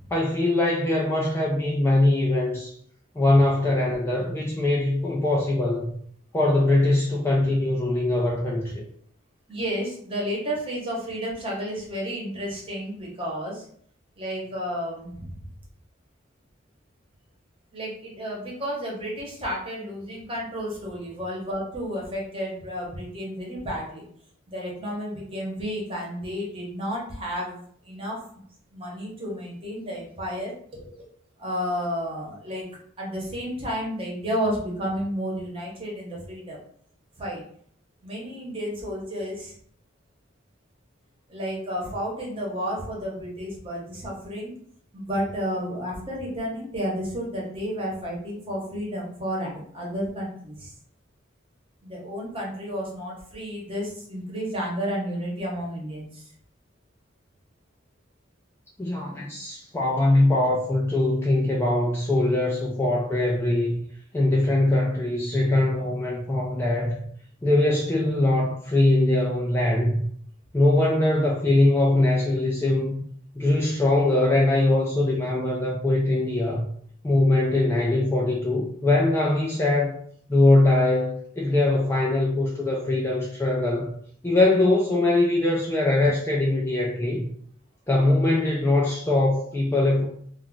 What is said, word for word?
I feel like there must have been many events, one after another, which made it impossible for the British to continue ruling our country. Yes, the later phase of freedom struggle is very interesting because, like, um, like it uh, because the British started losing control slowly. World War Two affected uh, Britain very badly. Their economy became weak, and they did not have enough money to maintain the empire. Uh, like at the same time, the India was becoming more united in the freedom fight. Many Indian soldiers like uh, fought in the war for the British but the suffering. But uh, after returning, they understood that they were fighting for freedom for o- other countries. Their own country was not free. This increased anger and unity among Indians. Yeah, it's powerfully powerful to think about soldiers who fought bravely in different countries, returned home and found that they were still not free in their own land. No wonder the feeling of nationalism grew stronger, and I also remember the Quit India movement in nineteen forty-two when Gandhi said, "Do or die." It gave a final push to the freedom struggle. Even though so many leaders were arrested immediately, the movement did not stop people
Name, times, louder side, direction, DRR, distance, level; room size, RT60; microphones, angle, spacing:
voice 1, 0.1-2.7 3.2-5.9 6.3-8.8 58.8-63.8 64.1-67.0 67.4-70.0 70.5-72.9 73.4-76.7 77.0-79.9 80.3-83.9 84.2-87.3 87.9-90.1, left 2 dB, 15° left, -3 dB, 0.3 m, -22 dB
voice 2, 9.5-13.6 14.2-15.3 17.7-24.1 24.5-28.2 28.7-31.1 31.4-32.6 33.0-36.6 37.2-37.4 38.0-39.5 41.3-44.5 44.9-50.7 51.8-56.3 86.0-86.1, equal, 25° right, -3 dB, 0.8 m, -31 dB
2.3 x 2.1 x 3.8 m, 0.62 s
head